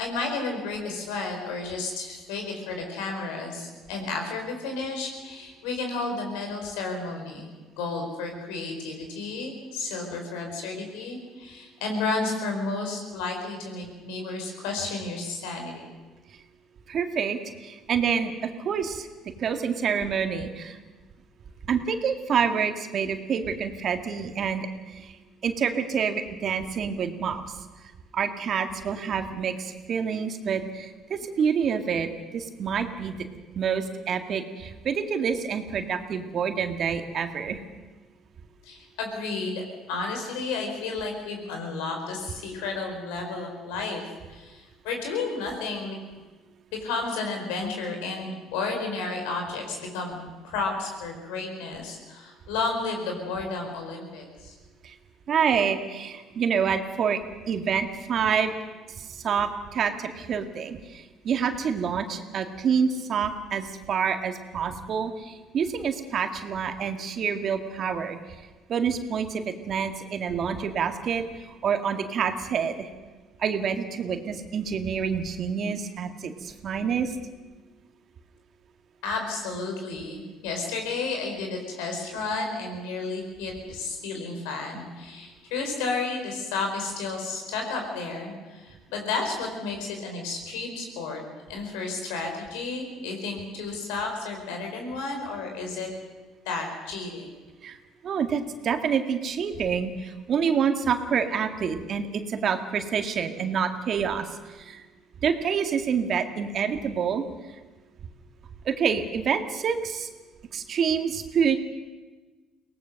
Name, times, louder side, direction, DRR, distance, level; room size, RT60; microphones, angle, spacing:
voice 1, 0.0-7.5 7.8-15.9 38.6-46.0 46.7-54.5 79.0-91.2 91.5-95.9 96.4-97.3, left 3 dB, 80° left, 3 dB, 4.6 m, -32 dB
voice 2, 16.9-19.1 19.4-20.8 21.7-25.2 25.4-27.4 28.1-33.3 33.6-37.6 54.8-54.9 55.3-58.5 59.0-68.4 68.7-71.2 71.6-72.9 73.4-77.2 97.6-97.8 98.0-104.8 105.2-107.2 108.7-110.1 110.5-111.6, right 6 dB, 55° right, 7 dB, 2.0 m, -27 dB
23.5 x 18.0 x 6.5 m, 1.3 s
hypercardioid pair, 70°, 0 cm